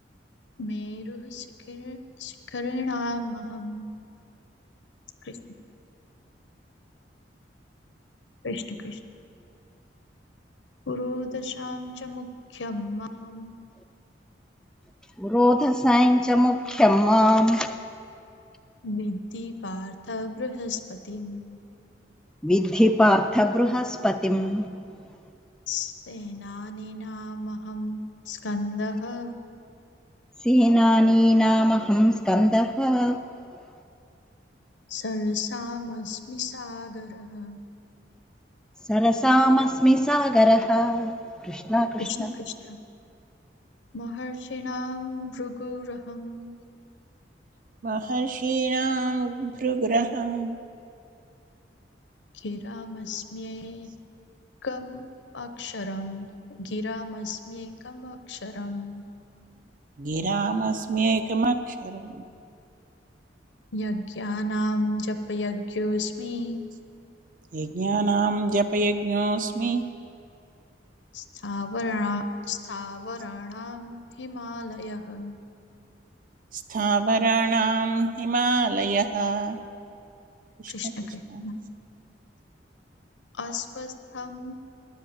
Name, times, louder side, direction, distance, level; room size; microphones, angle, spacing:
voice 1, 0.6-4.0 8.4-9.0 10.9-12.3 12.5-13.6 18.8-21.6 25.7-29.4 34.9-37.6 42.0-42.8 43.9-46.5 52.3-53.9 54.6-55.1 55.3-56.3 56.6-59.0 63.7-66.6 71.1-75.3 80.7-81.6 83.4-84.6, left 2 dB, 85° left, 0.8 m, -33 dB
voice 2, 15.2-17.8 22.4-24.7 30.4-33.2 38.9-41.2 41.4-42.3, equal, 5° left, 0.3 m, -20 dB
voice 3, 47.8-50.6 60.0-62.2 67.5-69.8 76.5-79.7 80.6-80.9 81.3-81.4, right 3 dB, 45° right, 0.6 m, -25 dB
10.5 x 7.4 x 8.7 m
head